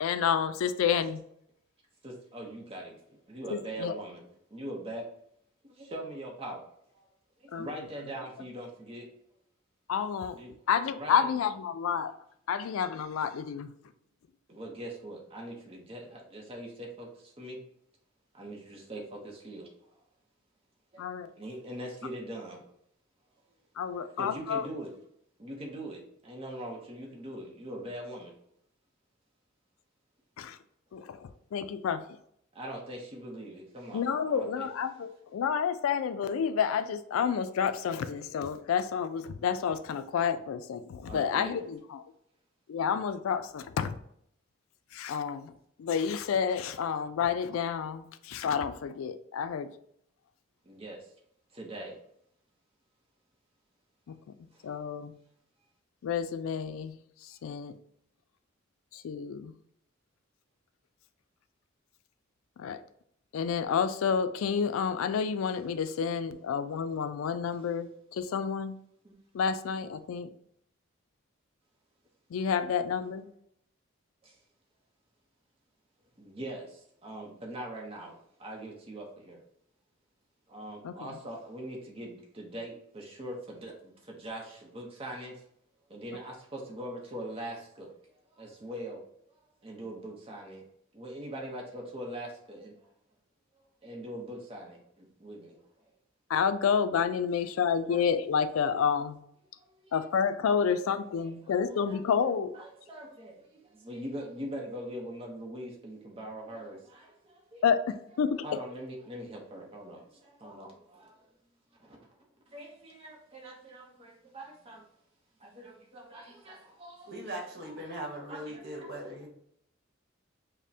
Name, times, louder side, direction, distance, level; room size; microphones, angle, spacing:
voice 1, 0.0-1.2 3.5-4.0 7.5-7.7 9.9-10.4 10.7-12.1 12.5-13.7 21.0-21.3 23.8-24.7 30.4-30.6 30.9-32.0 33.9-42.0 42.7-44.0 44.9-45.5 45.8-49.7 54.1-54.2 54.6-55.1 56.0-56.9 57.4-57.7 58.9-59.5 62.6-62.8 63.3-68.7 69.3-70.3 72.3-73.3 80.8-81.1 96.3-99.2 99.9-102.5 107.6-108.4, left 7 dB, 85° left, 0.3 m, -29 dB
voice 2, 2.0-3.0 3.3-5.1 5.7-6.6 7.4-9.1 10.3-10.5 10.9-11.3 14.5-17.6 18.3-19.7 20.9-21.1 21.4-22.6 23.9-25.0 25.4-28.4 32.5-34.6 41.1-41.7 50.7-51.1 51.5-52.0 54.5-54.7 69.0-69.2 74.2-74.4 76.2-79.4 80.5-85.4 85.9-87.9 88.3-89.0 89.6-90.6 90.9-92.9 93.8-95.6 97.9-98.0 98.4-98.6 99.6-100.0 101.1-102.1 102.5-107.6 108.4-111.3 111.8-114.9 115.4-117.1 117.6-117.7 118.3-118.9, right 1 dB, 30° right, 0.7 m, -42 dB
voice 3, 117.1-119.3, right 1 dB, 50° right, 1.1 m, -39 dB
5.2 x 2.1 x 2.7 m
head